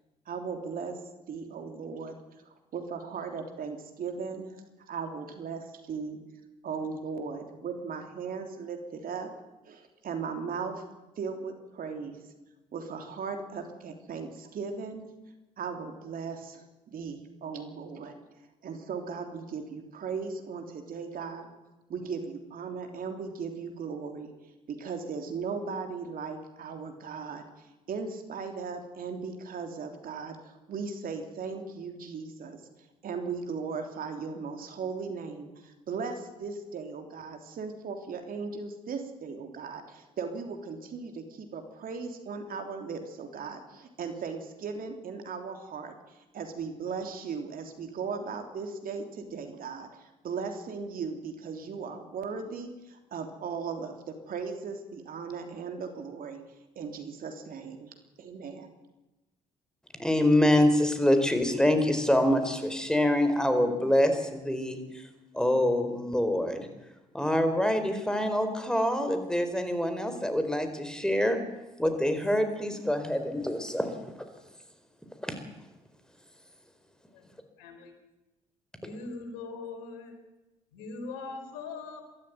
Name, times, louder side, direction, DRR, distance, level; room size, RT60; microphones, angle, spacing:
voice 1, 0.3-1.0 1.3-2.1 2.4-6.2 6.6-9.3 9.6-10.8 11.2-12.3 12.7-15.1 15.6-18.1 18.6-21.5 21.9-24.3 24.7-32.6 33.0-45.9 46.3-56.4 56.7-58.7, right 5 dB, 60° right, 5 dB, 3.3 m, -37 dB
voice 2, 60.0-65.0 65.3-66.7 67.1-71.4 71.8-73.9 75.2-75.4, left 1 dB, 5° left, 8 dB, 4.4 m, -25 dB
voice 3, 77.6-77.9 78.8-80.2 80.7-82.0, left 4 dB, 80° left, 6 dB, 3.8 m, -41 dB
23.0 x 13.0 x 9.4 m, 1.1 s
hypercardioid pair, 55°, 17 cm